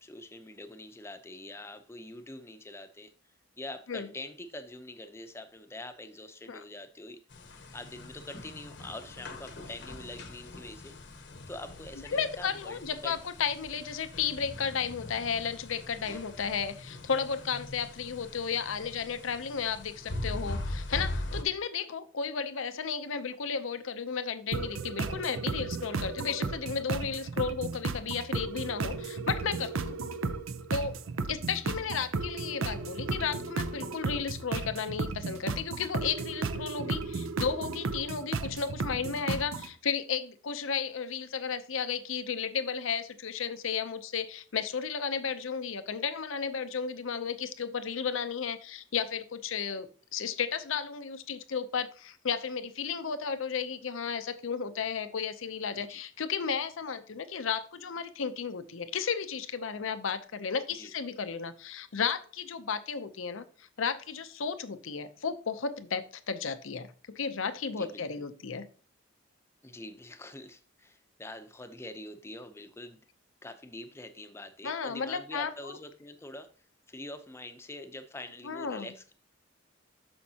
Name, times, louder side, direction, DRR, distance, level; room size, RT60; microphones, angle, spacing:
voice 1, 0.0-3.1 3.6-7.2 7.7-10.9 11.5-13.1 16.0-16.2 55.8-56.0 60.7-60.9 67.7-68.2 69.6-73.0 73.4-76.5 76.9-79.1, left 1 dB, 15° left, 9 dB, 0.6 m, -45 dB
sound 1, 7.3-21.4, left 1 dB, 60° left, 1.0 m, -41 dB
voice 2, 12.1-30.0 30.7-31.0 31.3-68.6 74.6-75.8 78.4-78.9, left 6 dB, 80° left, 12 dB, 0.6 m, -33 dB
sound 2, 24.5-39.7, right 3 dB, 90° right, 0.7 m, -34 dB
8.7 x 6.4 x 2.8 m, 0.41 s
head